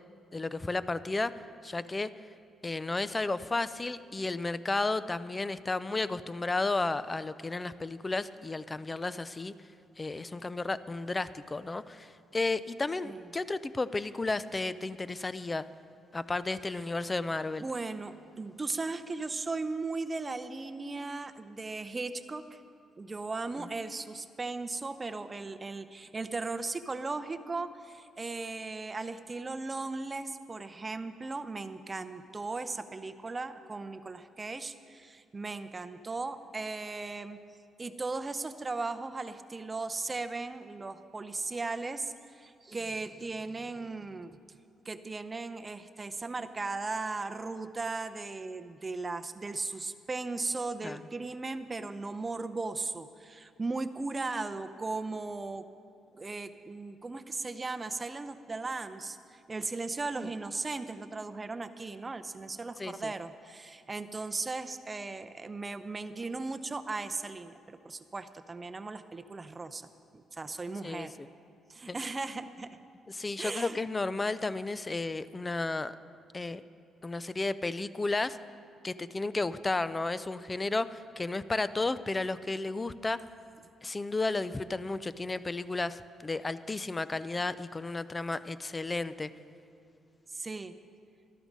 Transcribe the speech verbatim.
de lo que fue la partida, ya que eh, no es algo fácil y el mercado también está muy acostumbrado a, a lo que eran las películas y al cambiarlas así eh, es un cambio un drástico, ¿no? Eh, y también, ¿qué otro tipo de películas te, te interesaría, aparte de este, el universo de Marvel? Bueno, tú sabes que yo soy muy de la línea de Hitchcock. Yo amo el suspenso, pero el, el, el terror psicológico, eh, al estilo Loneless, por ejemplo. Me encantó esa película con Nicolas Cage, me encantó. Eh, y todos esos trabajos al estilo Seven, los policiales que tienen, que tienen este, esa marcada ruta de, de las, del suspenso, del ah. crimen, pero no morboso, muy curado, como, eh, ¿cómo es que se llama? Silence of the Lambs, El silencio de los inocentes, lo tradujeron aquí, ¿no? El silencio de los sí, corderos. Sí. Entonces, eh, me, me inclino mucho a esa línea, pero por supuesto, también amo las películas rosas, o sea, soy mujer. Sí, sí. Sí, yo creo que es normal, también es eh, una, eh, una serie de películas que te tienen que gustar, ¿no? Es un género que no es para todos, pero a los que les gusta, sin duda lo disfrutan mucho. Tiene películas de altísima calidad y con una trama excelente. Sí.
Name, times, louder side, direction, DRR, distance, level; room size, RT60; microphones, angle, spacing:
voice 1, 0.1-2.1 2.6-9.5 10.0-15.7 16.1-17.6 23.6-23.7 50.8-51.0 60.2-60.3 62.8-63.1 70.8-71.3 71.9-72.0 73.1-75.9 76.3-76.6 77.0-78.4 78.8-83.2 83.8-89.3, left 3 dB, 20° left, 15 dB, 0.4 m, -33 dB
voice 2, 17.6-22.6 23.0-37.4 37.8-44.4 44.9-55.6 56.2-69.9 70.1-71.2 71.7-72.7 73.4-73.8 90.3-90.7, right 3 dB, 25° right, 11 dB, 0.6 m, -37 dB
12.5 x 12.5 x 5.3 m, 2.4 s
cardioid pair, 90°, 0 cm